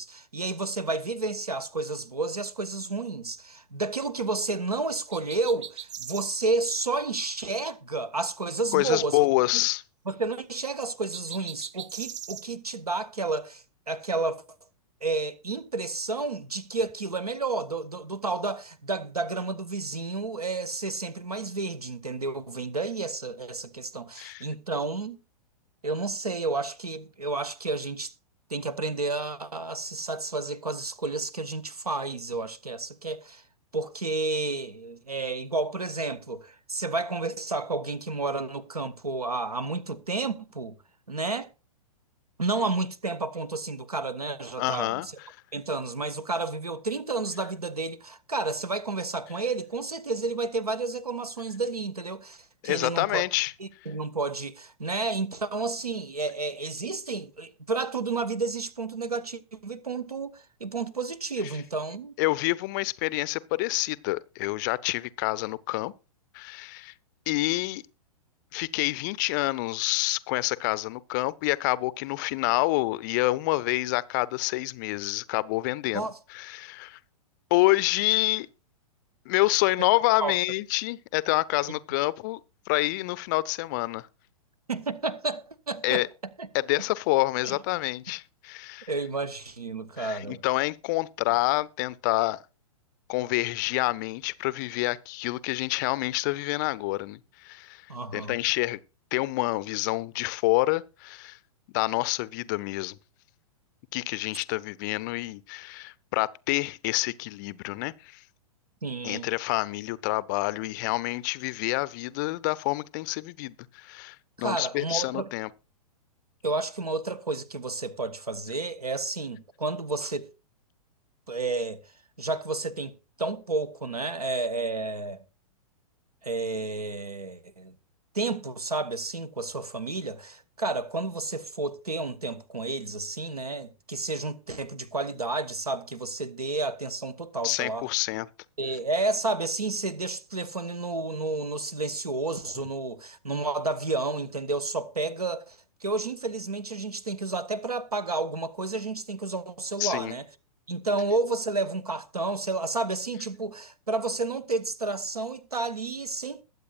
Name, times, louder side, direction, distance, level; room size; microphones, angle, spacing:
voice 1, 0.0-9.2 9.5-9.6 10.1-14.4 15.0-25.2 25.8-28.1 28.5-33.4 33.7-40.7 41.1-41.5 42.4-45.1 45.5-53.2 53.6-62.1 75.9-76.2 80.2-80.4 84.7-86.0 86.4-86.5 87.4-87.6 88.9-90.4 97.9-98.4 108.8-109.3 114.4-115.3 116.4-120.3 121.3-121.8 122.2-122.9 123.2-125.2 126.2-127.7 128.1-137.9 138.6-150.3 150.7-156.4, right 3 dB, 80° right, 1.2 m, -31 dB
sound 1, 5.1-6.5 11.1-12.4, right 9 dB, 50° right, 0.7 m, -39 dB
voice 2, 8.7-9.8 24.2-24.4 44.6-45.1 52.6-53.5 62.2-65.9 66.3-66.9 67.3-67.8 68.5-77.0 77.5-78.5 79.3-82.4 82.7-84.1 85.8-86.1 86.5-88.9 90.0-92.4 93.1-97.8 98.1-98.8 99.1-101.4 101.7-103.0 103.9-108.2 109.0-115.5 137.4-138.3 149.8-150.1, left 20 dB, 30° left, 0.5 m, -27 dB
21.5 x 8.1 x 2.4 m
figure-of-eight pair, 110°, 19 cm